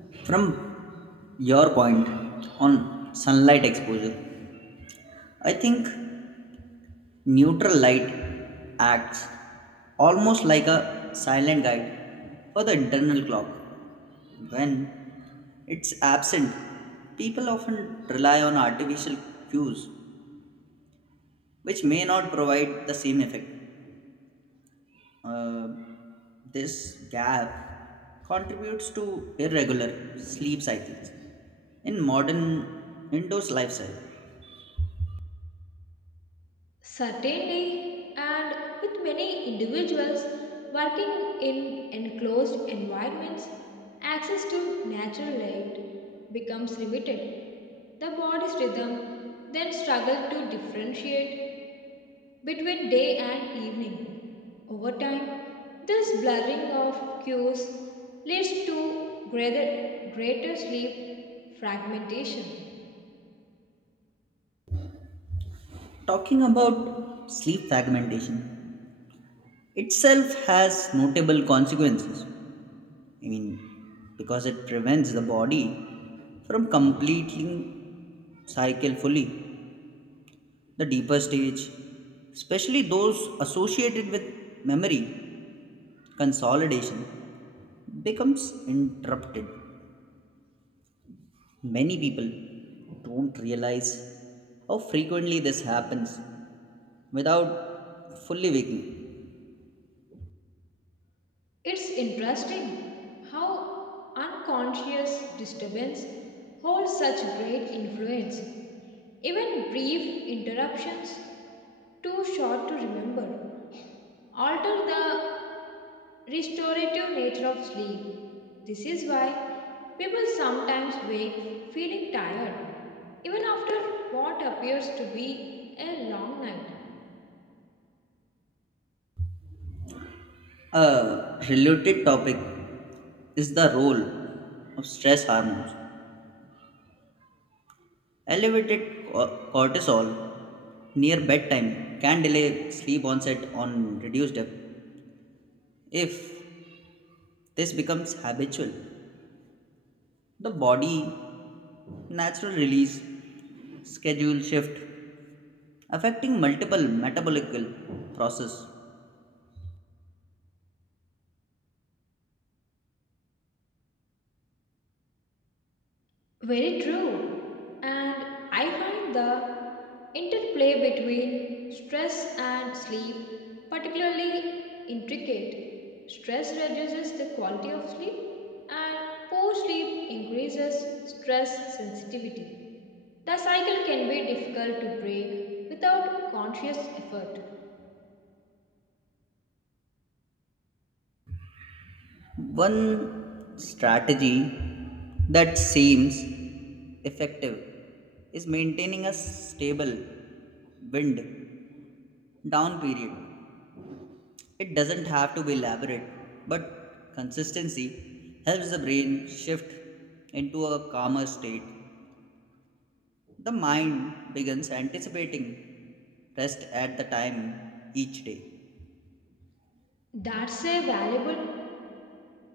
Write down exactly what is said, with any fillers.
From your point on sunlight exposure, I think neutral light acts almost like a silent guide for the internal clock. When it's absent, people often rely on artificial cues which may not provide the same effect. Uh, this gap contributes to irregular sleep cycles in modern indoors lifestyle. Certainly, and with many individuals working in enclosed environments, access to natural light becomes limited. The body's rhythm then struggle to differentiate between day and evening. Over time, this blurring of cues leads to greater, greater sleep fragmentation. Talking about sleep fragmentation itself has notable consequences. I mean, because it prevents the body from completing cycle fully. The deeper stage, especially those associated with memory consolidation, becomes interrupted. Many people don't realize how frequently this happens without fully waking. It's interesting how unconscious disturbance holds such great influence. Even brief interruptions, too short to remember, alter the restorative nature of sleep. This is why people sometimes wake feeling tired, even after what appears to be a long night. A related topic is the role of stress hormones. Elevated co- cortisol near bedtime can delay sleep onset on reduced depth. If this becomes habitual, the body natural release schedule shift, affecting multiple metabolic process. Very true. And I find the interplay between stress and sleep particularly intricate. Stress reduces the quality of sleep, and poor sleep increases stress sensitivity. The cycle can be difficult to break without conscious effort. One strategy that seems effective is maintaining a stable wind down period. It doesn't have to be elaborate, but consistency helps the brain shift into a calmer state. The mind begins anticipating rest at the time each day. That's a valuable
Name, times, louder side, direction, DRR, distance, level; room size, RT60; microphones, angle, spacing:
voice 1, 0.1-0.7 1.4-4.2 4.8-6.0 7.3-8.2 8.8-9.3 10.0-12.0 12.2-12.3 12.5-13.6 14.3-14.9 15.7-16.8 17.2-19.9 21.6-23.5 25.2-25.8 26.5-27.6 28.3-31.1 31.8-32.7 33.1-34.0 34.5-34.7 64.7-65.0 65.7-68.7 69.8-72.2 73.2-73.7 74.2-76.0 76.5-77.7 78.5-79.4 80.8-81.7 82.4-84.3 84.6-85.2 86.2-87.1 87.9-89.5 91.6-92.4 92.9-94.0 94.7-96.2 97.1-97.6 98.3-98.9 100.1-100.2 129.8-130.3 130.7-132.7 133.4-134.1 134.8-135.7 138.3-140.2 140.9-144.5 145.9-146.2 147.6-148.8 150.4-151.1 151.9-153.0 153.6-154.8 155.9-158.6 191.6-191.8 192.4-193.2 193.6-194.5 195.2-196.3 197.0-197.6 198.3-200.0 200.8-201.4 202.4-203.3 203.8-204.2 204.6-206.1 206.5-206.7 207.2-207.9 208.5-209.7 210.3-211.6 213.4-215.6 216.4-217.6 217.9-218.4, right 3 dB, 30° right, 12 dB, 0.6 m, -25 dB
voice 2, 36.8-37.8 38.2-40.2 40.7-43.5 44.0-45.6 46.3-47.2 48.0-49.0 49.5-51.3 52.4-54.0 54.7-55.3 55.9-57.7 58.2-59.0 59.3-59.8 60.1-60.9 61.6-62.5 101.6-102.7 103.2-103.6 104.1-106.0 106.6-108.4 109.2-111.2 112.0-113.3 113.7-113.9 114.3-115.2 116.3-118.0 118.6-119.4 120.0-121.3 121.7-122.6 123.2-125.4 125.8-126.6 166.4-167.2 167.8-168.2 168.5-169.5 170.1-171.4 171.7-173.1 173.7-174.4 174.9-175.4 176.1-178.2 178.7-179.0 179.3-180.8 181.2-182.5 183.3-185.3 185.7-187.3 220.1-221.4, left 1 dB, 50° left, 1 dB, 2.7 m, -28 dB
20.0 x 19.5 x 7.7 m, 2.5 s
head